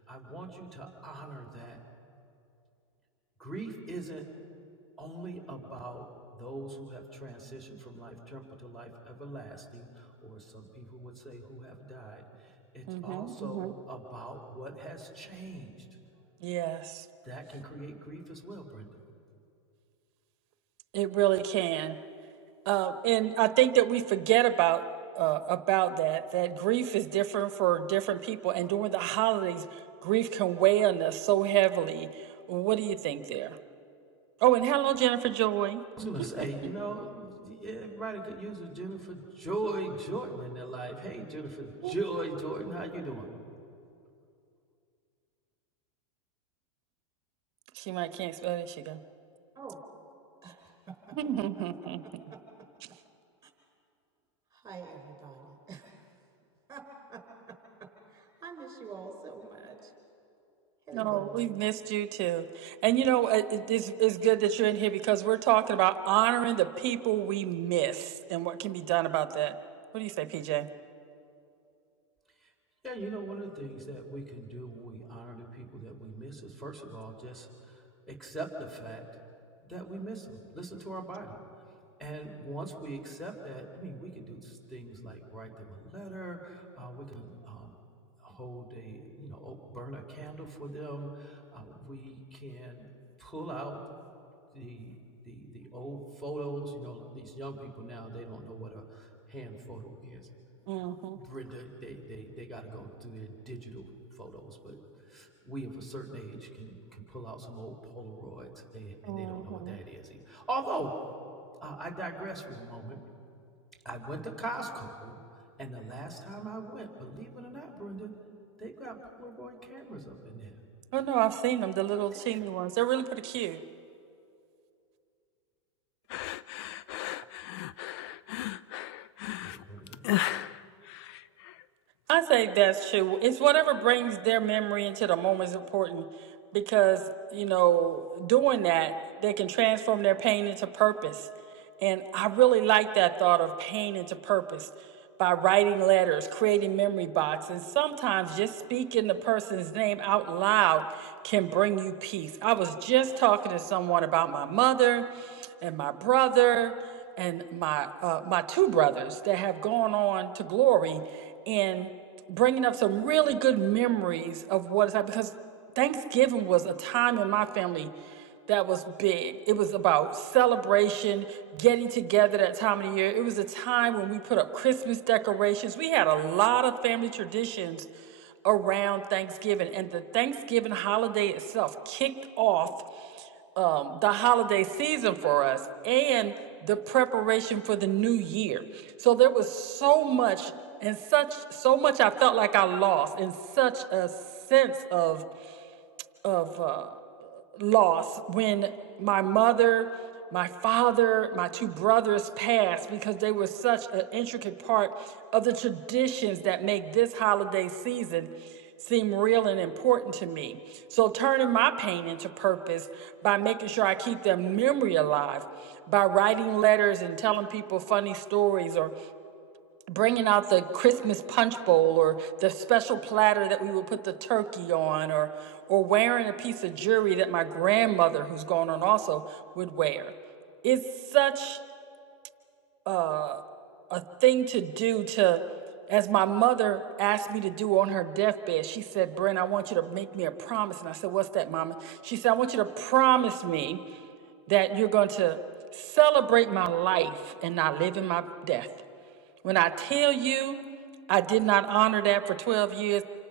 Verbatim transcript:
I want you to honor that. Grief isn't only about those who have transitioned from life temporal to life everlasting, or some people would say who have died. It's Mm-hmm. also Mm-hmm. about what has changed. Yes, That can create grief as well, Brenda. it really can. Uh, and I think that we forget about uh, about that, that grief is different for different people. And during the holidays, grief can weigh on us so heavily. What do you think there? Oh, and hello, Jennifer Joy. I was gonna say, you know, yeah, everybody could use a Jennifer Joy Jordan in their life. Hey, Jennifer Joy Jordan, how you doing? She might can't spell it. She go. Oh, hi everybody. I miss you all so much. No, Hello. we've missed you too. And you know, it- it- it's, it's good that you're in here because we're talking about honoring the people we miss and what can be done about that. What do you say, P J? Yeah, you know, one of the things that we can do when we honor the people that we miss is, first of all, just accept the fact that we miss them. Listen to our body. And once we accept that, I mean, we can do things like write them a letter. Uh, we can um, hold a, you know, o- burn a candle for them. Uh, we can pull out the the the old photos. You know, these young people now, they don't know what a hand photo is. Mm-hmm. Brenda, they, they, they got to go through their digital photos, but we of a certain age can, can pull out some old Polaroids, and, and they don't know what that is either. Although, uh, I digress for a moment. I went to Costco, and the last time I went, believe it or not, Brenda, they've got Polaroid cameras up in there. Oh no, I've seen them, the little teeny ones. They're really pretty cute. I think that's true. It's whatever brings their memory into the moment is important because, you know, doing that, they can transform their pain into purpose. And I really like that thought of pain into purpose by writing letters, creating memory boxes. And sometimes just speaking the person's name out loud can bring you peace. I was just talking to someone about my mother and my brother and my uh, my two brothers that have gone on to glory, and bringing up some really good memories of what is happening. Because Thanksgiving was a time in my family that was big. It was about celebration, getting together that time of the year. It was a time when we put up Christmas decorations. We had a lot of family traditions around Thanksgiving, and the Thanksgiving holiday itself kicked off um, the holiday season for us and the preparation for the new year. So there was so much and such, so much I felt like I lost, and such a sense of of uh, loss when my mother, my father, my two brothers passed, because they were such an intricate part of the traditions that make this holiday season seem real and important to me. So turning my pain into purpose by making sure I keep their memory alive, by writing letters and telling people funny stories, or bringing out the Christmas punch bowl, or the special platter that we would put the turkey on, or or wearing a piece of jewelry that my grandmother, who's gone on also, would wear. It's such uh, a thing to do to, as my mother asked me to do on her deathbed. She said, "Brent, I want you to make me a promise." And I said, "What's that, Mama?" She said, "I want you to promise me that you're going to celebrate my life and not live in my death. When I tell you I did not honor that for twelve years,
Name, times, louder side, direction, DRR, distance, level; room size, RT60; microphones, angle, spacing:
voice 1, 0.1-1.8 3.4-4.2 5.0-6.1 6.4-15.7 17.2-18.9 36.0-43.3 72.8-77.7 78.1-79.0 79.6-81.4 82.0-87.7 88.2-92.9 93.2-93.8 94.5-94.9 95.3-100.3 101.1-103.9 104.2-104.8 105.1-110.9 111.6-113.0 113.8-115.2 115.6-118.1 118.6-120.5 122.1-122.4 129.4-130.3, right 2 dB, ahead, 3 dB, 4.1 m, -41 dB
voice 2, 12.9-13.7 16.4-17.0 20.9-22.0 22.7-24.8 25.1-29.6 30.0-33.6 34.4-35.8 41.8-41.9 47.8-49.0 51.2-52.0 60.9-69.5 69.9-70.7 100.7-101.2 109.0-109.8 120.9-123.6 132.1-136.1 136.5-137.0 137.3-138.9 139.2-141.2 141.8-144.7 145.2-156.7 157.2-161.9 162.3-165.3 165.8-167.9 168.5-177.8 178.4-182.7 183.2-183.3 183.6-186.3 186.6-190.5 190.8-194.1 194.5-195.2 196.2-196.9 197.2-198.7 199.0-199.9 200.3-208.3 208.9-210.6 210.9-218.9 219.9-230.1 230.6-230.8 231.1-231.6 232.9-233.4 233.9-235.4 235.9-243.8 244.5-245.4 245.7-248.7 249.4-250.6 251.1-253.0, right 14 dB, 55° right, 12 dB, 1.1 m, -26 dB
voice 3, 50.4-51.2 51.6-51.7 52.0-52.4 53.4-53.5 54.5-56.1 56.7-59.9 60.9-61.6, right 5 dB, 20° right, 3 dB, 5.6 m, -47 dB
sound 1, 126.1-131.6, left 15 dB, 55° left, 0.5 m, -35 dB
28.5 x 25.5 x 5.9 m, 2.6 s
hypercardioid pair, 110°, 16 cm